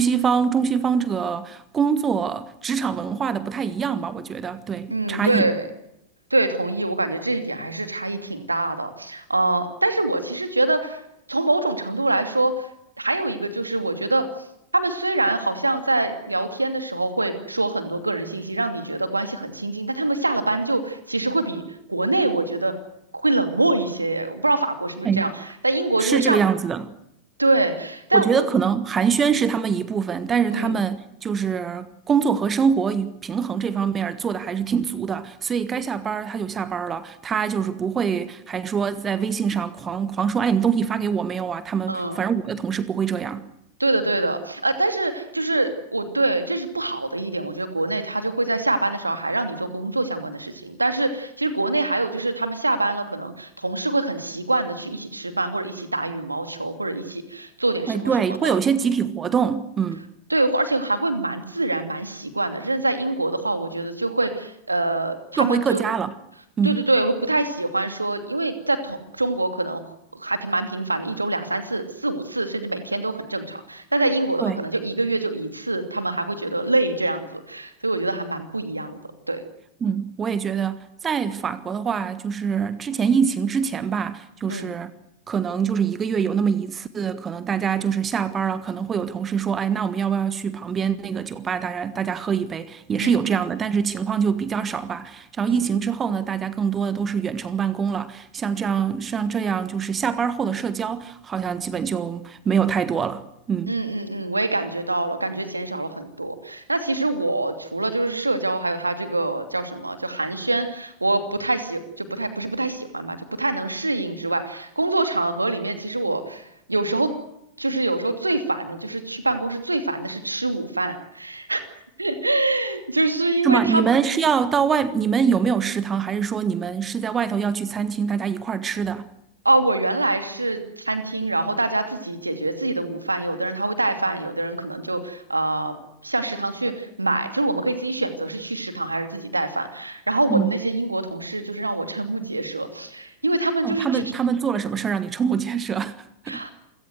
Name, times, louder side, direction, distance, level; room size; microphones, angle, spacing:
voice 1, 0.0-5.4 25.0-25.3 26.0-26.9 28.1-43.5 57.9-60.0 65.4-66.1 66.6-66.8 74.4-74.6 79.8-84.9 85.3-103.7 123.4-129.1 140.3-140.5 143.6-146.4, right 6 dB, 20° right, 1.4 m, -24 dB
voice 2, 4.9-5.7 6.3-11.0 11.3-12.7 13.0-14.3 14.7-21.6 21.9-22.7 23.1-25.3 25.6-26.4 27.4-28.5 30.5-30.8 41.9-42.2 43.8-58.6 60.3-65.8 66.6-69.8 70.1-78.9 79.3-79.4 84.5-84.7 93.0-93.1 95.5-95.6 103.7-117.1 117.6-121.6 122.0-123.9 129.4-135.7 136.0-144.1 146.3-146.5, right 2 dB, 80° right, 2.7 m, -24 dB
28.0 x 17.0 x 8.0 m
figure-of-eight pair, 90°, 0 cm